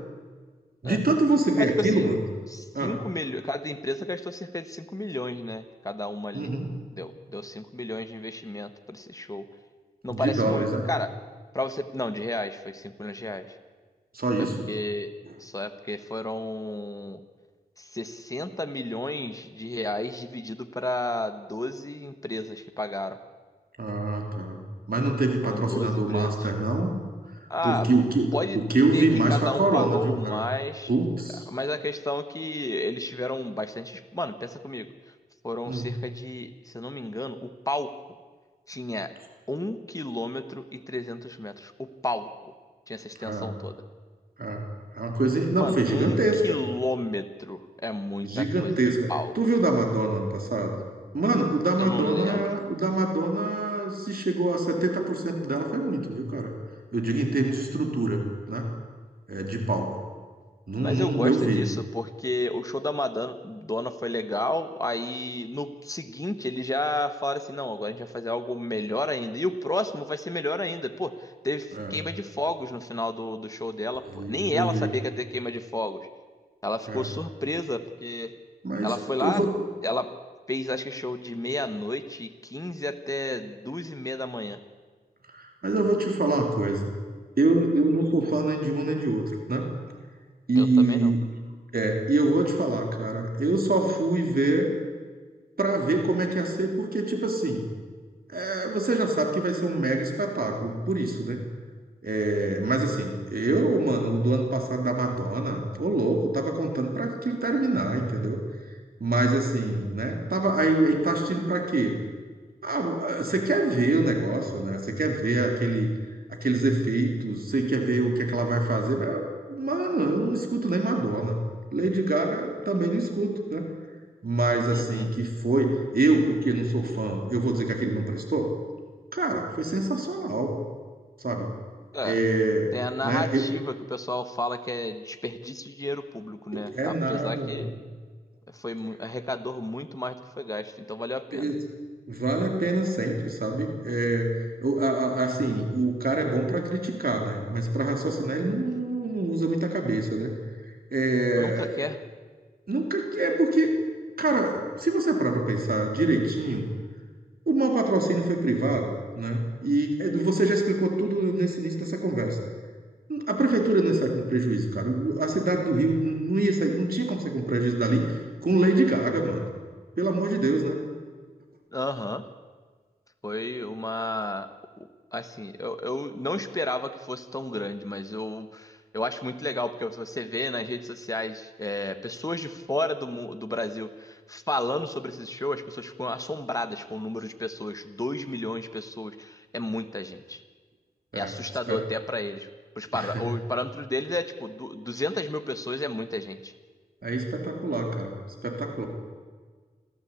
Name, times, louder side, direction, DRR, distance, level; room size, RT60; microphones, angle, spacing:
voice 1, 0.8-2.2 2.7-2.9 6.3-6.7 10.1-10.8 14.1-14.6 23.8-24.6 24.9-26.9 27.4-30.4 30.9-31.5 35.7-35.9 43.2-43.5 44.4-44.7 44.9-46.6 48.2-49.1 49.4-50.8 51.1-56.5 56.9-58.7 59.3-59.9 60.7-61.6 71.8-71.9 74.1-74.9 76.9-77.1 78.6-79.0 79.2-79.5 85.3-86.9 87.4-89.7 90.5-91.2 91.7-94.7 95.6-97.6 98.3-101.4 102.0-108.4 109.0-112.0 112.6-115.9 116.4-119.2 119.5-121.4 121.7-123.7 124.2-128.5 129.1-130.6 131.2-131.5 132.0-132.7 133.0-133.5 136.5-137.6 141.3-141.6 142.1-150.3 150.9-151.8 152.7-153.7 154.2-156.7 157.5-158.9 159.2-162.4 163.1-169.4 170.0-170.8 191.1-191.3 191.7-191.8 192.9-193.2 197.0-198.1 198.4-198.9, right 2 dB, 70° right, 3 dB, 3.9 m, -25 dB
voice 2, 1.6-2.1 2.5-6.5 6.9-9.4 10.0-11.1 11.5-13.6 14.7-15.1 15.4-17.2 17.8-23.2 25.4-26.5 27.5-27.9 28.3-28.6 28.9-30.9 31.5-35.1 35.4-37.9 38.7-39.1 39.5-42.5 42.9-43.8 45.5-46.2 46.4-48.8 49.1-49.3 51.8-52.5 60.8-76.1 76.6-78.4 78.8-79.4 79.8-80.1 80.5-84.6 90.5-91.1 124.7-125.1 131.9-132.2 132.7-137.7 138.5-141.5 151.4-152.0 171.7-172.3 173.2-174.5 174.8-190.4 191.1-192.5 192.7-196.5, left 1 dB, 20° left, 9 dB, 1.6 m, -32 dB
26.0 x 15.0 x 8.7 m, 1.5 s
wide cardioid pair, 70°, 16 cm